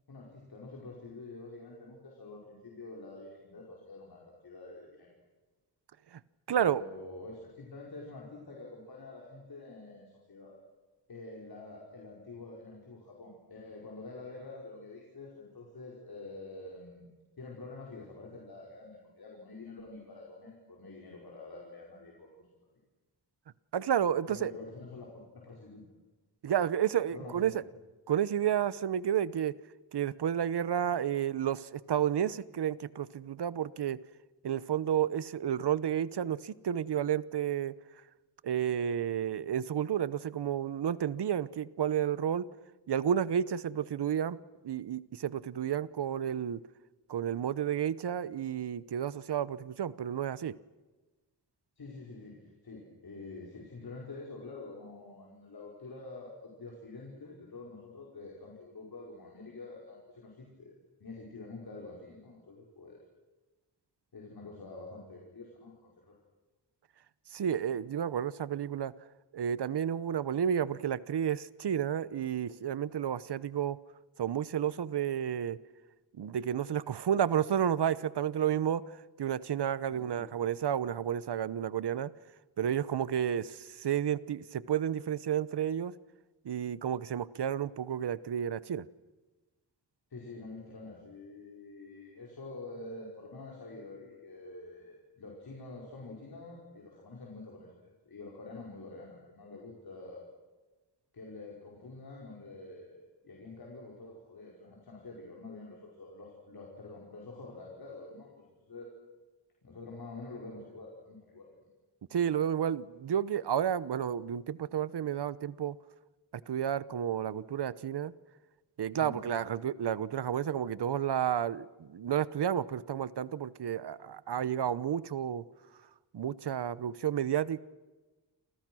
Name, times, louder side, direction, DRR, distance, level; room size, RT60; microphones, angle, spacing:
voice 1, 0.1-5.1 6.5-10.5 11.1-17.1 17.4-22.5 24.3-25.9 27.1-27.7 51.8-60.7 61.0-63.0 64.1-66.1 79.9-80.2 90.1-100.2 101.1-108.9 109.6-111.6 119.0-119.3, left 3 dB, 55° left, -2 dB, 5.2 m, -47 dB
voice 2, 6.5-6.8 23.7-24.5 26.4-27.6 28.1-29.6 29.9-34.0 34.4-38.0 38.4-42.5 42.9-44.4 44.6-46.6 47.1-50.6 67.3-68.9 69.3-73.8 74.2-75.6 76.1-82.1 82.6-86.0 86.4-88.9 112.1-115.8 116.3-118.1 118.8-125.4 126.1-127.6, right 9 dB, 65° right, 17 dB, 0.9 m, -31 dB
28.5 x 27.5 x 6.3 m, 1.2 s
wide cardioid pair, 165°, 44 cm